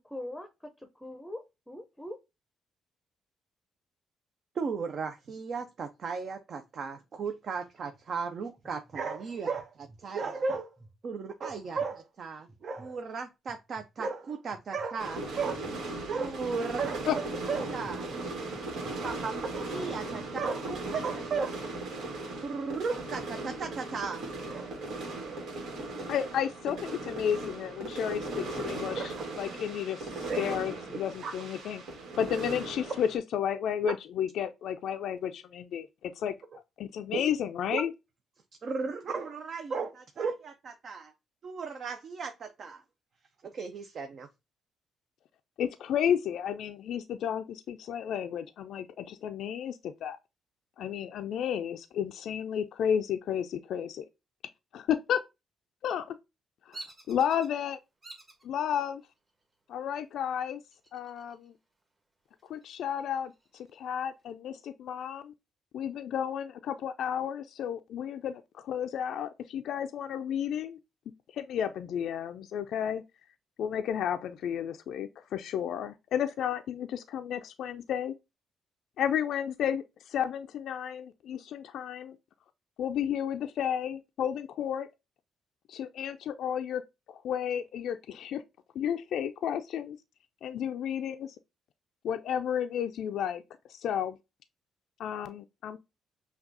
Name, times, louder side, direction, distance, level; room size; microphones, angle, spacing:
voice 1, 0.0-2.2, left 1 dB, 10° left, 0.7 m, -42 dB
voice 2, 4.5-10.8 11.0-15.6 16.1-17.0 17.5-18.1 19.0-21.6 22.4-24.8 25.2-25.5 28.9-29.1 30.3-30.5 31.2-31.4 33.9-34.0 37.1-37.2 37.7-37.8 38.6-41.1 41.4-42.8 43.5-44.3, right 5 dB, 55° right, 0.5 m, -35 dB
sound 1, 7.6-8.0 8.6-9.0 9.5-10.0 10.5-10.9 11.5-11.9 12.5-12.9 13.5-13.8 14.5-14.9 15.6-15.9 16.6-16.9 17.5-17.9 18.5-18.9, right 2 dB, 5° right, 1.2 m, -54 dB
sound 2, 15.0-33.2, right 2 dB, 75° right, 1.4 m, -38 dB
voice 3, 26.1-31.8 32.2-36.3 36.8-37.9 45.6-50.2 50.8-54.1 54.7-55.2 55.8-56.2 56.7-57.8 58.4-59.0 59.7-60.6 60.9-61.5 62.5-65.3 65.7-70.8 71.3-73.0 73.6-78.1 79.0-82.2 82.8-84.9 85.7-86.8 87.1-88.4 88.7-90.0 90.4-91.4 92.0-93.4 93.7-94.2 95.0-95.8, left 9 dB, 75° left, 0.3 m, -32 dB
Bird vocalization bird call bird song, 56.7-57.5 58.0-58.4 59.0-59.5 60.7-61.5 61.8-61.9 62.4-63.8, right 2 dB, 30° right, 1.4 m, -49 dB
5.8 x 2.3 x 2.6 m
cardioid pair, 90°, 0 cm